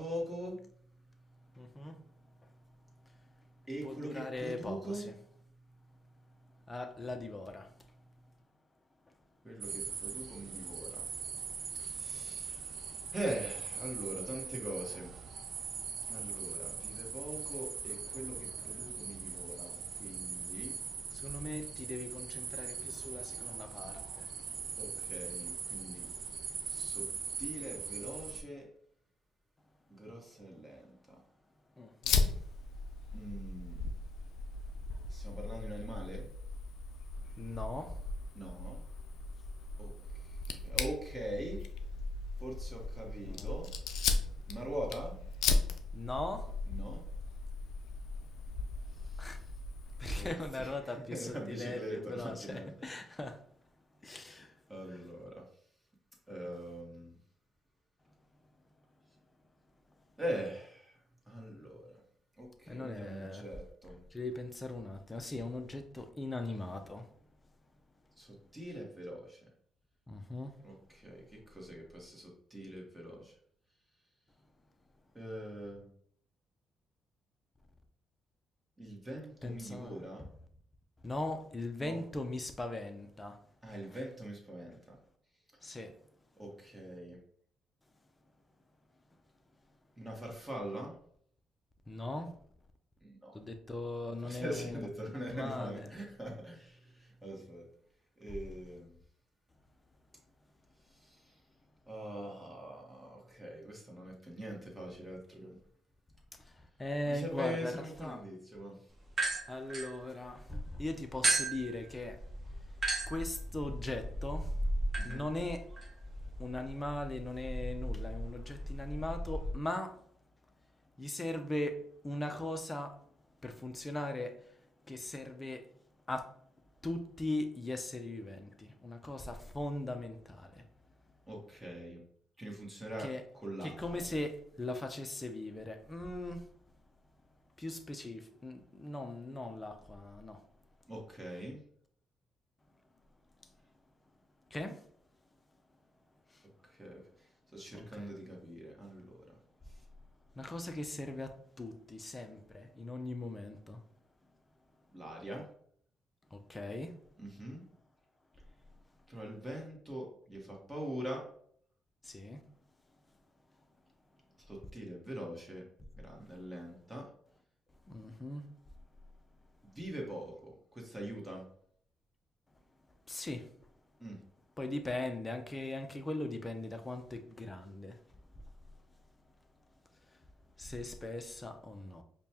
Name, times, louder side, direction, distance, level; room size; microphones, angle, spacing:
voice 1, 0.0-5.1 5.4-6.7 8.0-8.3 9.4-21.3 24.8-26.1 26.6-27.1 27.4-28.7 29.9-31.2 33.1-33.9 35.1-36.3 38.3-38.9 39.8-41.6 42.4-43.7 44.5-45.2 46.7-47.0 48.9-49.4 50.2-52.7 54.7-55.4 56.3-57.1 60.2-62.0 62.4-64.0 68.2-69.4 70.6-73.4 75.1-75.9 78.8-80.3 81.8-82.0 83.6-85.0 86.3-87.2 90.0-91.0 93.0-93.3 94.2-97.7 98.2-99.0 100.9-101.4 101.8-105.6 107.0-108.9 115.0-115.2 131.3-132.0 132.4-133.1 133.4-134.0 140.9-141.6 146.6-149.4 149.7-149.8 154.9-155.5 157.2-157.6 159.1-161.2 164.5-165.6 166.0-167.1 169.7-171.5 174.0-174.2, right 1 dB, 10° right, 1.3 m, -43 dB
voice 2, 1.5-2.1 2.4-2.5 3.0-3.1 3.8-5.1 6.7-7.9 9.1-9.2 11.8-12.0 21.1-24.3 26.7-26.8 31.8-32.4 34.7-35.3 37.1-38.3 40.3-40.7 43.2-43.5 44.4-44.5 45.9-46.6 49.2-49.4 50.0-53.4 54.0-54.6 54.9-55.0 62.7-63.4 64.1-67.1 70.1-70.6 79.4-80.3 81.0-83.4 85.6-86.0 91.9-92.3 93.3-95.9 106.3-108.2 109.5-112.2 113.1-114.6 115.0-115.6 116.4-120.1 121.0-123.0 123.4-125.7 126.1-126.3 126.8-130.7 133.0-133.2 133.6-136.5 137.6-140.4 143.4-143.5 144.5-144.9 146.3-146.5 147.7-148.1 150.3-153.8 156.3-157.0 162.0-162.4 167.9-168.5 173.1-173.5 174.6-178.4 180.0-180.2 180.6-182.0, left 2 dB, 20° left, 0.5 m, -40 dB
sound 1, 9.6-28.4, right 6 dB, 65° right, 0.5 m, -41 dB
Fire, 32.0-50.3, left 4 dB, 85° left, 0.4 m, -37 dB
sound 2, 109.1-110.6 111.2-119.5, right 1 dB, 35° right, 0.9 m, -36 dB
5.1 x 2.2 x 2.9 m
cardioid pair, 90°, 0 cm